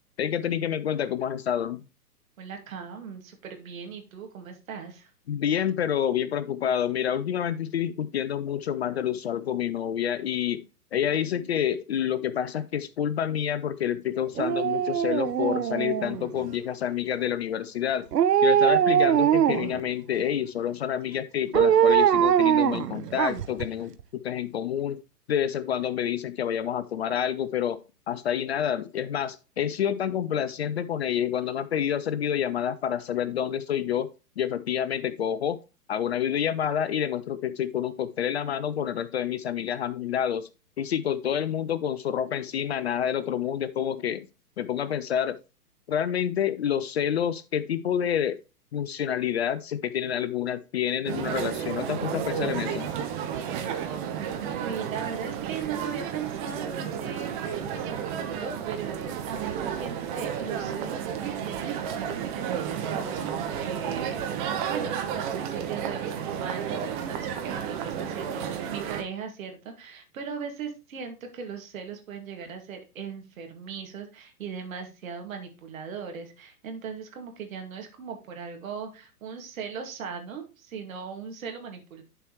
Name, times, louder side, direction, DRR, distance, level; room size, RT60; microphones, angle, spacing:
voice 1, 0.2-1.8 5.3-10.7 10.9-18.1 18.4-25.0 25.3-27.8 28.1-34.1 34.4-35.6 35.9-40.5 40.8-44.3 44.6-45.4 45.9-48.4 48.7-52.9, left 9 dB, 45° left, 15 dB, 0.5 m, -28 dB
voice 2, 2.4-5.1 52.6-52.8 54.4-82.0, right 6 dB, 55° right, 4 dB, 2.2 m, -39 dB
Dog, 14.4-16.4 18.1-19.8 21.5-23.6 24.0-24.1, right 9 dB, 80° right, 0.7 m, -22 dB
sound 1, 51.1-69.0, right 8 dB, 30° right, 1.0 m, -32 dB
11.0 x 4.5 x 3.0 m, 0.31 s
figure-of-eight pair, 120°, 47 cm